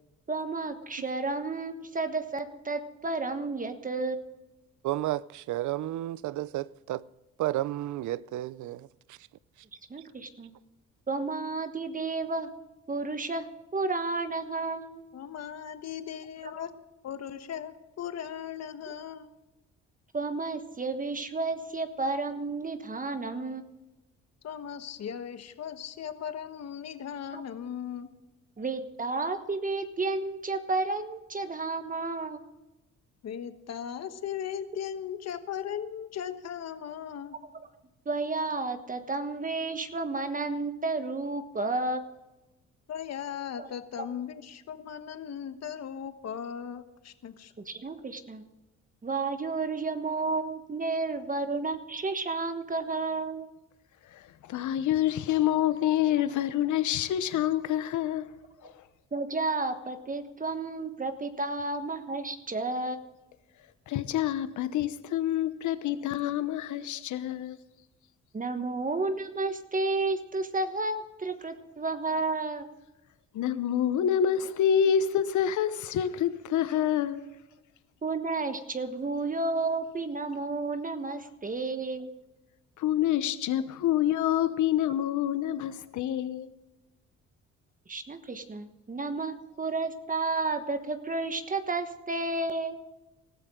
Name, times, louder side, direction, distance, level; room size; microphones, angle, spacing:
voice 1, 0.3-4.3 9.9-10.5 11.1-12.5 12.9-13.5 13.7-15.1 16.4-16.5 20.1-23.7 27.3-27.4 28.6-32.4 38.0-42.0 43.6-43.7 44.0-44.1 47.6-48.4 49.0-53.5 59.1-63.0 68.3-72.7 78.0-82.1 87.9-92.8, right 3 dB, 25° right, 1.3 m, -31 dB
voice 2, 4.8-7.0 7.4-9.2, right 15 dB, 75° right, 0.6 m, -32 dB
voice 3, 15.1-16.7 17.0-19.3 24.4-28.1 33.2-37.4 42.9-47.5, left 8 dB, 60° left, 1.3 m, -38 dB
voice 4, 54.0-58.3 58.6-58.9 63.9-67.6 73.3-77.3 82.8-86.5, left 10 dB, 75° left, 0.9 m, -27 dB
19.0 x 13.5 x 3.8 m
cardioid pair, 90°, 30 cm